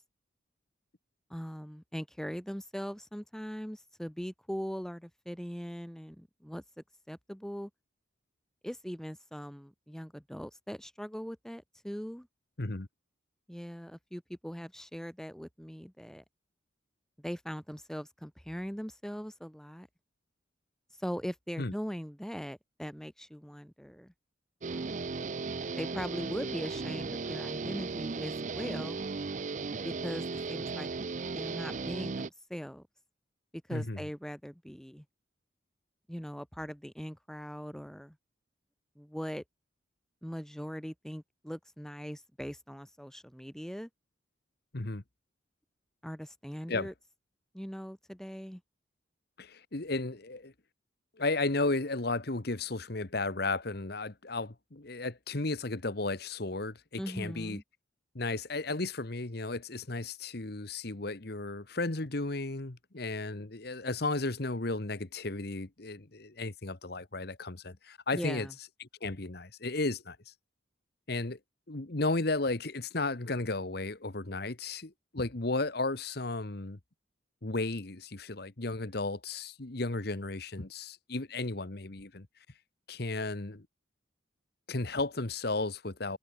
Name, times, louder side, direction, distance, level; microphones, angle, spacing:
voice 1, 1.3-6.6 7.1-7.7 8.6-12.3 13.5-16.2 17.2-19.9 21.0-24.1 24.7-25.1 25.8-29.0 29.8-30.9 31.3-32.9 33.7-35.0 36.1-38.2 39.0-39.4 40.2-43.9 46.0-46.9 47.5-48.6 57.0-57.6 68.1-68.5, equal, 5° left, 1.1 m, -40 dB
Guitar, 24.6-32.3, right 4 dB, 40° right, 0.5 m, -36 dB
voice 2, 33.7-34.0 44.7-45.0 46.7-46.9 49.4-50.5 51.2-57.6 58.1-68.5 69.0-70.2 71.1-71.4 71.7-76.8 77.4-82.3 82.9-83.7 84.7-86.2, left 2 dB, 55° left, 1.3 m, -34 dB
head